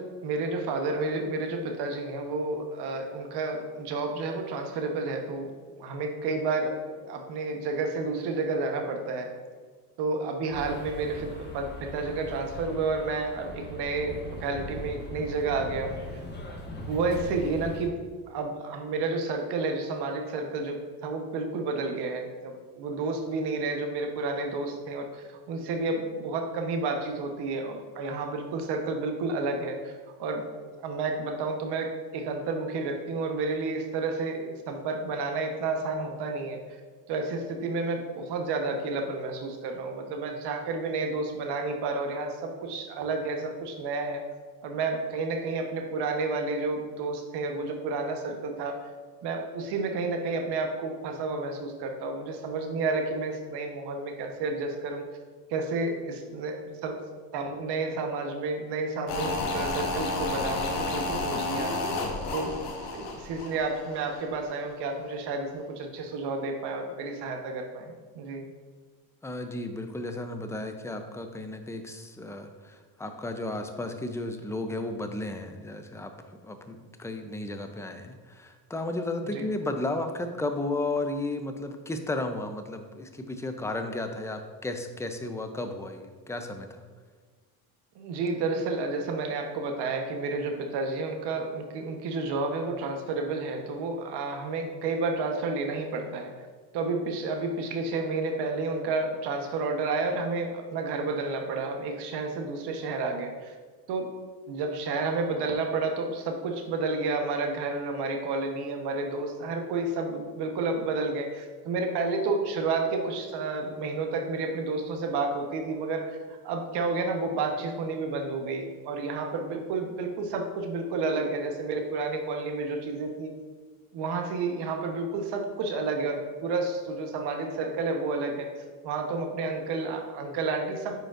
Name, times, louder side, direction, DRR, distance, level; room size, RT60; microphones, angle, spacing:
voice 1, 0.0-9.3 10.0-16.0 16.9-17.9 18.3-29.9 30.2-30.4 30.8-36.6 37.1-44.2 44.6-48.8 49.2-55.0 55.5-56.5 56.8-57.0 57.3-61.8 62.3-62.5 62.9-68.4 79.3-79.4 88.0-96.3 96.7-103.5 103.9-104.1 104.5-123.3 123.9-128.5 128.8-131.0, right 3 dB, 65° right, 4 dB, 1.2 m, -31 dB
sound 1, 10.5-17.9, left 1 dB, 25° left, 1.4 m, -40 dB
sound 2, 59.1-64.2 64.5-64.6, left 2 dB, 65° left, 1.2 m, -31 dB
voice 2, 69.2-76.1 76.4-86.8, left 2 dB, 5° left, 6 dB, 0.6 m, -34 dB
8.9 x 5.1 x 2.5 m, 1.5 s
supercardioid pair, 95°, 43 cm